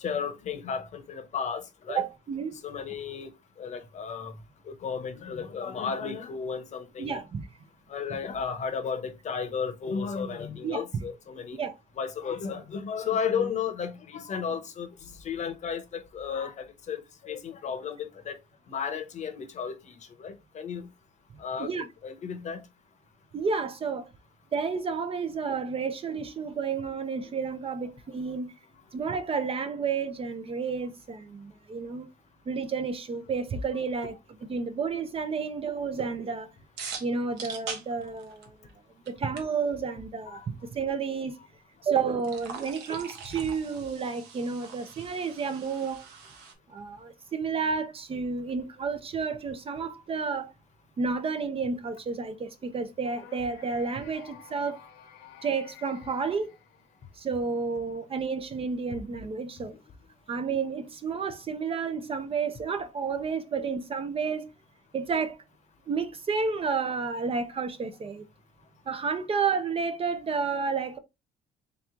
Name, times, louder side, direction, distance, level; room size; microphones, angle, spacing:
voice 1, 0.0-2.0 2.6-3.3 3.6-4.3 4.6-7.2 7.9-11.6 12.0-18.4 18.7-19.8 20.2-20.9 21.4-22.6 35.4-35.5 40.3-40.5, left 6 dB, 45° left, 0.8 m, -34 dB
voice 2, 1.9-2.6 7.0-7.5 10.6-11.0 11.6-11.7 21.6-21.9 23.3-24.1 24.5-28.5 28.9-32.1 32.5-36.5 37.0-38.6 39.1-41.4 41.8-46.1 46.7-50.5 51.0-54.8 55.4-56.5 57.2-59.8 60.3-64.5 64.9-65.4 65.9-68.3 68.9-71.0, right 5 dB, 35° right, 0.6 m, -31 dB
sound 1, 36.8-38.7 39.1-39.2 39.4-39.5 42.2-46.5, right 5 dB, 90° right, 1.2 m, -42 dB
sound 2, 53.0-57.2, left 9 dB, 85° left, 1.0 m, -51 dB
3.6 x 3.0 x 3.6 m
cardioid pair, 110°, 17 cm